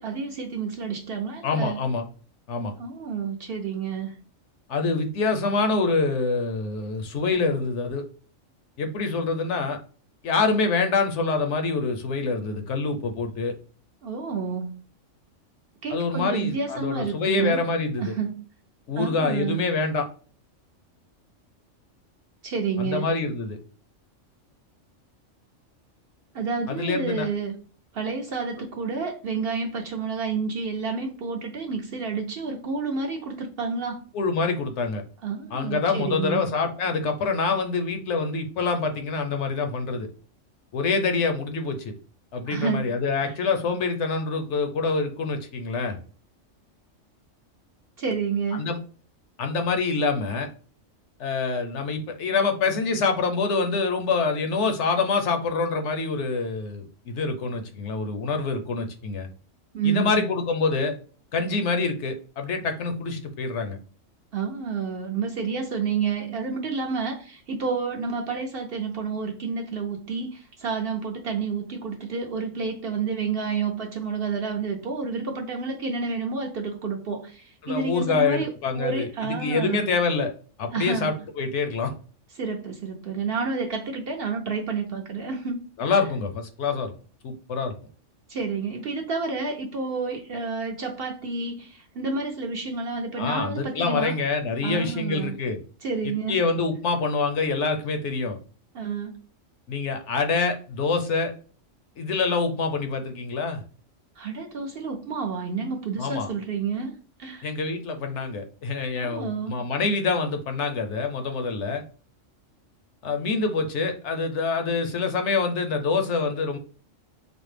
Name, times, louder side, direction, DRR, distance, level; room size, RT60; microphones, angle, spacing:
voice 1, 0.0-1.8 2.8-4.1 14.0-14.7 15.8-17.6 18.0-18.4 19.0-19.6 22.4-23.1 26.3-27.5 27.9-34.1 35.2-36.4 42.5-42.9 43.2-43.3 48.0-48.7 59.7-60.2 64.3-79.9 80.7-81.1 82.4-85.6 88.3-94.1 94.6-95.4 95.8-96.4 98.7-99.2 104.2-107.5 108.9-109.5, right 5 dB, 60° right, 2 dB, 0.7 m, -29 dB
voice 2, 1.4-2.0 2.5-2.7 4.7-8.0 8.8-9.8 10.2-13.5 15.9-18.1 18.9-20.1 22.8-23.6 26.7-27.3 34.1-35.0 35.5-40.1 40.7-41.9 42.3-46.0 48.6-48.8 49.4-50.5 51.2-59.3 59.8-60.9 61.3-63.8 77.6-80.3 80.6-81.9 85.8-86.9 87.2-87.7 93.2-95.6 96.3-98.4 99.7-101.3 102.0-103.6 106.0-106.3 107.4-111.8 113.0-116.6, left 4 dB, 70° left, 6 dB, 0.9 m, -26 dB
4.9 x 2.1 x 3.2 m, 0.41 s
omnidirectional pair, 1.4 m